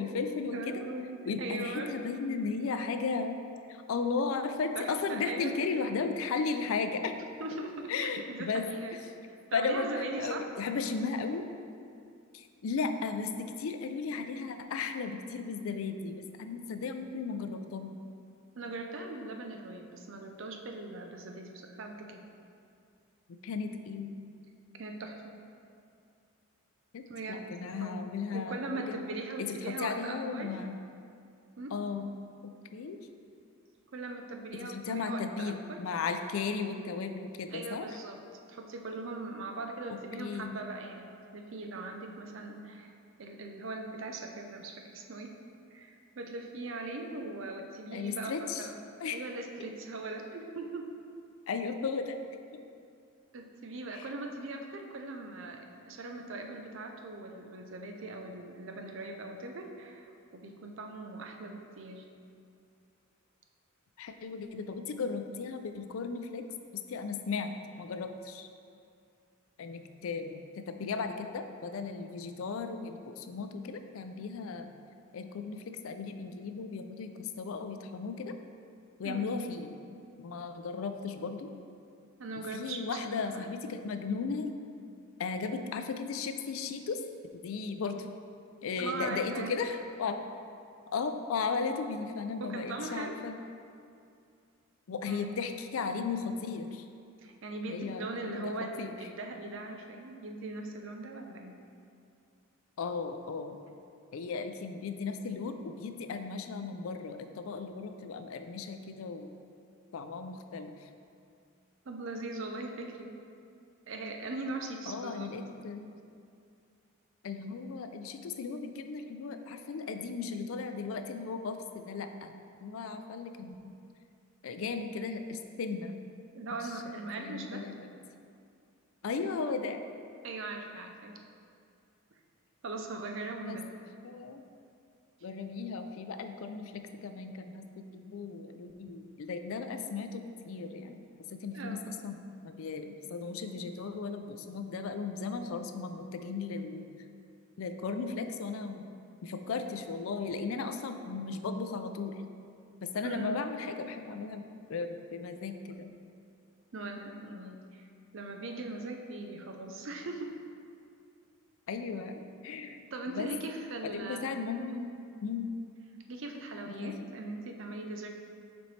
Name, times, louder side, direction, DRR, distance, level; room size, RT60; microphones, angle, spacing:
voice 1, 0.0-0.8 1.3-3.4 3.7-7.1 7.9-8.7 9.5-11.5 12.3-17.9 23.3-24.2 26.9-27.0 27.3-29.0 29.4-30.8 31.7-32.1 32.4-33.0 34.5-37.9 39.9-40.6 47.9-48.7 49.0-49.2 49.6-49.7 51.5-52.2 53.9-54.1 64.0-66.4 66.7-67.5 67.8-68.5 69.6-74.7 75.1-78.4 79.0-79.8 80.2-81.5 82.5-84.5 85.2-87.0 87.4-88.0 88.6-90.3 90.9-93.4 94.9-96.9 97.7-98.9 102.8-103.6 104.1-109.3 109.9-110.9 114.9-115.9 117.2-122.4 122.6-123.7 124.4-126.0 126.9-127.9 129.0-129.8 133.4-133.6 134.0-134.4 135.2-141.0 141.3-142.2 142.4-146.9 147.6-148.9 149.2-152.2 152.8-154.4 154.7-155.9 161.7-162.8 163.1-163.3 163.8-164.9 165.2-165.5 166.7-167.0, left 5 dB, 70° left, 7 dB, 0.4 m, -36 dB
voice 2, 0.5-2.0 4.7-5.6 7.4-9.0 9.5-10.5 18.6-22.2 24.8-25.4 27.1-30.5 31.6-31.7 33.9-35.8 37.5-38.2 38.5-42.9 43.2-45.3 45.7-48.8 49.1-50.9 53.3-62.0 79.0-79.4 82.2-83.6 88.8-89.6 92.4-93.2 95.1-95.3 97.2-101.6 111.9-113.2 113.9-115.3 126.3-127.6 130.2-131.1 132.6-133.7 141.5-142.0 153.0-153.4 156.7-157.9 158.1-160.4 162.9-164.4 166.1-168.1, right 2 dB, 60° right, 3 dB, 0.5 m, -40 dB
6.7 x 4.4 x 3.2 m, 2.4 s
head